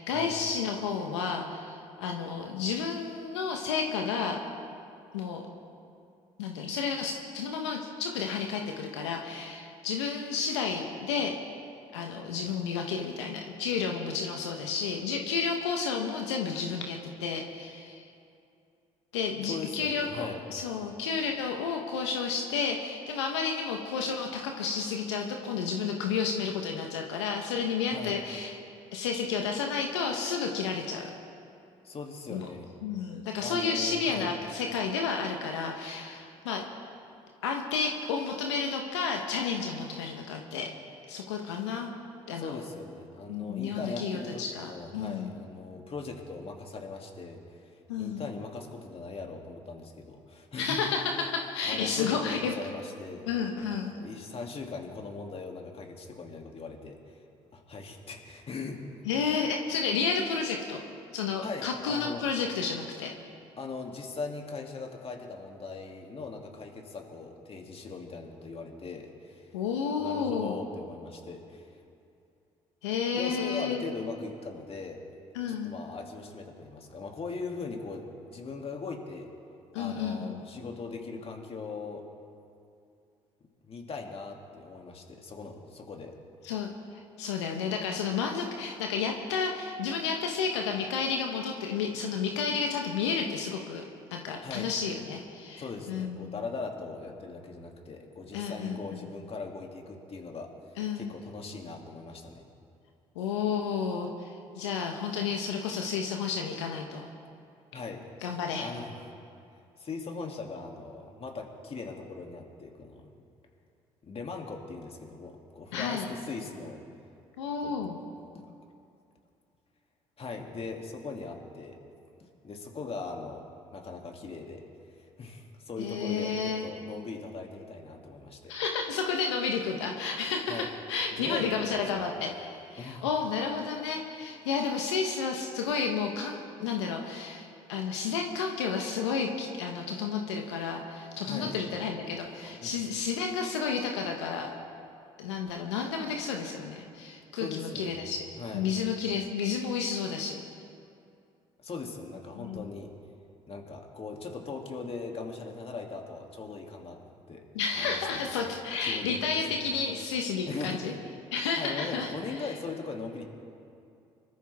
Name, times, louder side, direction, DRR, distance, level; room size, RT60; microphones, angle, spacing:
voice 1, 0.0-4.4 5.1-5.4 6.4-11.3 11.9-18.1 19.1-28.6 28.9-31.1 32.3-32.5 32.8-36.6 37.4-40.7 41.1-41.9 42.3-42.6 43.3-45.3 47.9-48.3 50.6-52.5 53.3-54.0 59.0-60.8 61.1-63.1 69.5-70.5 72.8-73.8 75.3-75.7 79.7-80.4 86.4-93.8 94.1-96.3 98.3-99.1 100.8-101.1 103.1-107.1 108.2-108.7 115.7-116.1 117.4-118.0 125.8-126.6 128.5-144.5 145.2-148.2 148.5-150.4 152.3-152.6 157.5-160.9 161.3-162.5, left 6 dB, 90° left, 2 dB, 1.1 m, -31 dB
voice 2, 19.4-20.4 27.9-28.2 31.8-32.7 33.4-34.3 42.3-47.4 48.0-50.8 51.6-53.2 53.8-57.0 57.5-58.8 61.4-62.3 63.6-69.5 70.0-71.7 73.1-75.0 75.5-79.3 79.7-82.0 83.6-86.1 94.4-94.7 95.6-100.5 100.9-102.4 107.7-108.0 108.6-109.1 109.8-113.1 114.0-116.8 117.6-117.7 120.2-121.8 122.4-123.5 123.7-124.6 125.2-128.5 130.5-130.7 131.1-131.6 132.8-133.0 141.2-141.5 142.6-142.7 147.3-148.7 151.6-152.9 153.5-157.0 157.3-157.4 157.7-158.3 158.8-159.6 160.4-160.8 161.6-163.2, left 4 dB, 45° left, 2 dB, 2.7 m, -40 dB
25.5 x 14.0 x 3.5 m, 2.5 s
hypercardioid pair, 55°, 14 cm